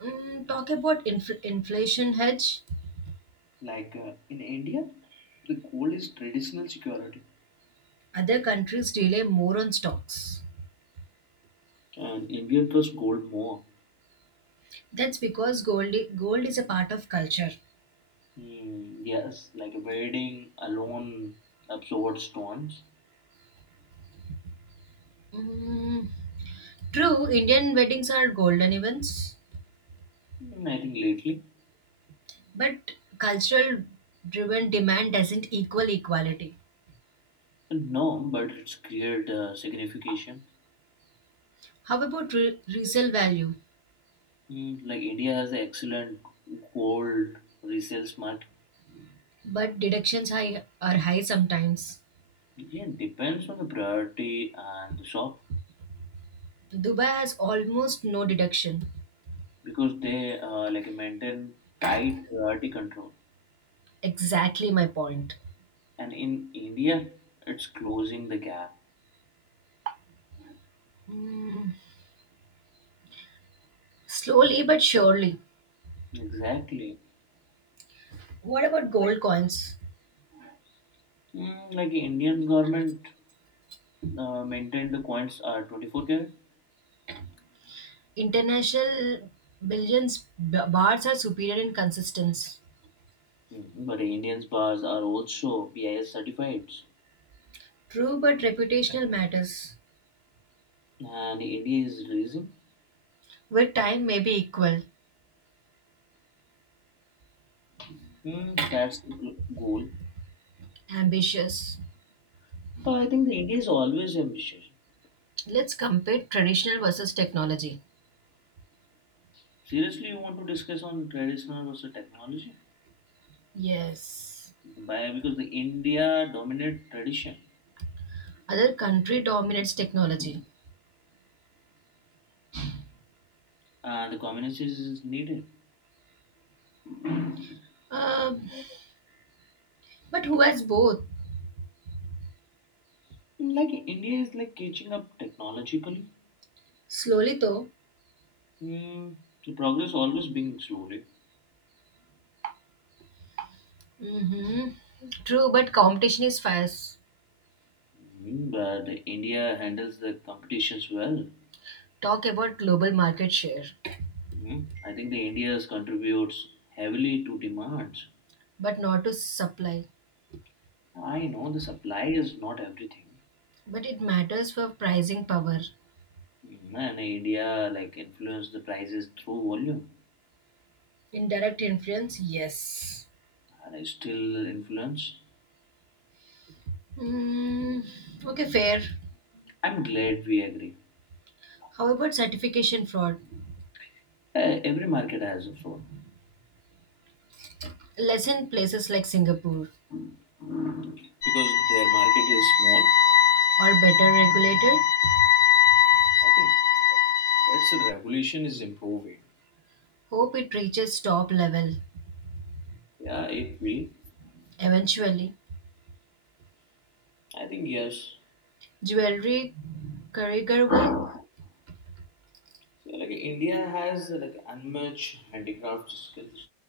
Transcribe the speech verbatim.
Mm, talk about inf- inflation hedge. Like uh, in India, the gold is traditional security, Other countries rely more on stocks. and Indian trust gold more. That's because gold, gold is a part of culture. Hmm, yes, like a wedding alone absorbs stones. Mm, true, Indian weddings are golden events, Hmm, I think lately. but cultural driven demand doesn't equal equality. No, but it's create uh, signification. How about re- resale value? Hmm, like India has an excellent gold resales market. But deductions high, are high sometimes. Yeah, depends on the priority and the shop Dubai has almost no deduction. because they uh, like maintain tight priority control. Exactly my point. And in India, it's closing the gap. Mm, slowly but surely. Exactly. What about gold coins? Mm, like Indian government uh, maintain the coins are twenty-four karat. International billions b- bars are superior in consistency. Mm, but Indian bars are also B I S certified. True, but reputational matters. And India is raising. With time may be equal. Mm, that's the gl- goal. Ambitious. But I think the India is always ambitious. Let's compare traditional versus technology. Seriously, you want to discuss on traditional versus technology? Yes. By because the India dominate tradition. Other country dominates technology. And the combination is needed. Um, but who has both? Like India is like catching up technologically. Slowly though. Mm, the progress always being slowly. Mm-hmm. True, but competition is fast. Mm, but India handles the competitions well. Talk about global market share. Mm, I think the India contributes heavily to demands. But not to supply. I know the supply is not everything. But it matters for pricing power. Mm, and India like influence the prices through volume. Indirect influence, yes. And I still influence. Mm, okay, fair. I'm glad we agree. How about certification fraud? Uh, every market has a fraud. Less in places like Singapore Because their market is small. or better regulated. I think uh, that's a regulation is improving. Hope it reaches top level Yeah, it will. eventually. I think yes. Jewelry category wise, So, like India has uh, like unmatched handicraft skills.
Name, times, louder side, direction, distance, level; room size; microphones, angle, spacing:
voice 1, 0.0-2.6 8.1-10.4 14.7-17.6 25.3-26.1 26.4-29.3 32.3-33.9 34.3-36.5 40.1-40.2 41.9-43.6 48.9-49.1 49.4-52.0 56.7-58.9 61.8-62.0 64.0-65.3 69.9-70.0 70.4-70.5 71.1-71.7 73.1-73.3 74.1-75.4 77.9-78.0 78.4-79.7 80.3-80.5 84.0-84.1 87.1-87.2 87.7-89.3 89.6-92.6 97.9-99.7 103.5-104.8 108.6-108.8 110.9-111.8 112.8-112.9 115.4-117.8 123.5-124.5 128.1-130.4 132.5-132.8 137.9-138.8 140.1-141.4 146.9-147.7 152.4-152.5 153.4-153.5 154.0-154.8 155.1-156.9 161.7-164.0 164.8-165.0 168.6-169.9 173.7-175.7 181.1-183.0 187.0-188.9 191.4-193.2 195.9-196.0 197.4-199.7 203.6-204.9 210.1-211.8 214.6-215.3 218.8-220.9, right 5 dB, 50° right, 0.9 m, -26 dB
voice 2, 3.6-4.9 5.4-7.2 11.9-13.6 18.4-21.3 21.7-22.8 30.4-31.4 37.7-40.4 42.8-42.9 44.5-46.2 46.5-48.4 52.6-55.4 59.6-61.5 61.8-63.1 66.0-67.2 67.5-68.7 76.1-77.0 79.0-79.1 81.3-83.1 84.1-86.3 93.5-96.8 101.0-102.5 107.8-107.9 108.2-109.9 112.8-114.7 119.7-122.5 124.6-127.4 130.2-130.4 133.8-135.4 136.8-137.6 138.5-138.6 143.4-146.1 148.6-151.0 155.0-155.1 158.0-161.3 164.3-168.1 170.9-173.0 176.4-179.9 183.6-185.2 187.6-187.7 189.6-190.7 191.6-191.7 193.8-193.9 194.3-195.8 199.9-203.0 206.2-206.5 206.9-207.0 207.5-209.2 213.0-213.9 217.3-218.2 220.7-221.2 222.9-226.5, left 3 dB, 55° left, 1.6 m, -31 dB
sound 1, 201.2-207.9, left 11 dB, 90° left, 1.2 m, -20 dB
5.8 x 2.8 x 2.3 m
omnidirectional pair, 1.5 m